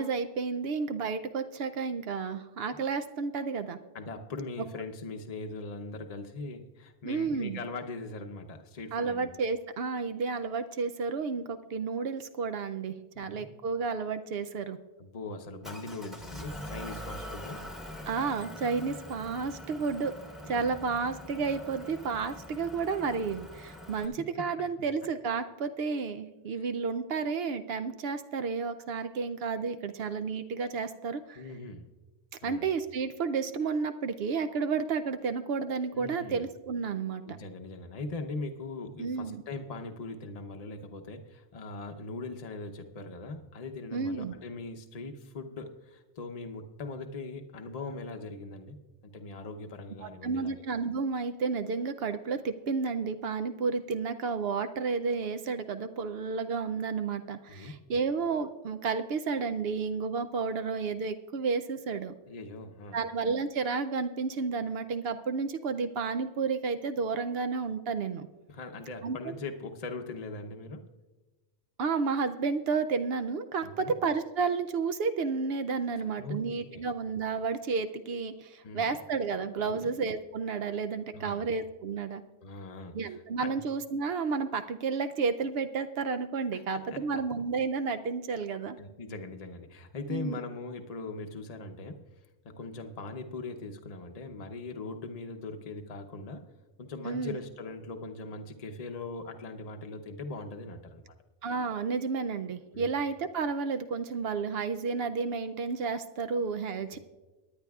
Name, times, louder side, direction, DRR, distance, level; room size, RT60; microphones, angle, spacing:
voice 1, 0.0-3.8 7.0-7.6 8.9-14.8 18.1-20.1 20.5-31.4 32.4-37.4 39.0-39.4 43.9-44.3 50.0-62.1 62.9-68.3 69.0-69.3 71.8-82.2 82.9-88.8 90.1-90.4 97.0-97.4 101.4-107.0, right 5 dB, 65° right, 9 dB, 0.7 m, -31 dB
voice 2, 3.9-9.3 13.1-13.5 15.0-17.7 20.4-20.7 23.9-24.2 26.5-26.6 31.4-31.9 32.4-32.7 35.9-36.4 37.2-48.8 49.0-50.5 57.5-57.7 62.3-63.0 68.5-70.9 73.6-73.9 76.2-76.9 78.6-78.9 79.7-79.9 81.1-81.5 82.4-83.2 83.4-83.6 86.5-86.6 86.9-87.0 88.8-92.0 92.4-96.4 96.8-101.1 102.7-102.9, left 3 dB, 40° left, 4 dB, 0.8 m, -40 dB
Motor vehicle (road) / Engine, 15.6-24.0, equal, ahead, 0.9 m, -44 dB
23.5 x 9.8 x 2.3 m, 1.2 s
omnidirectional pair, 1.2 m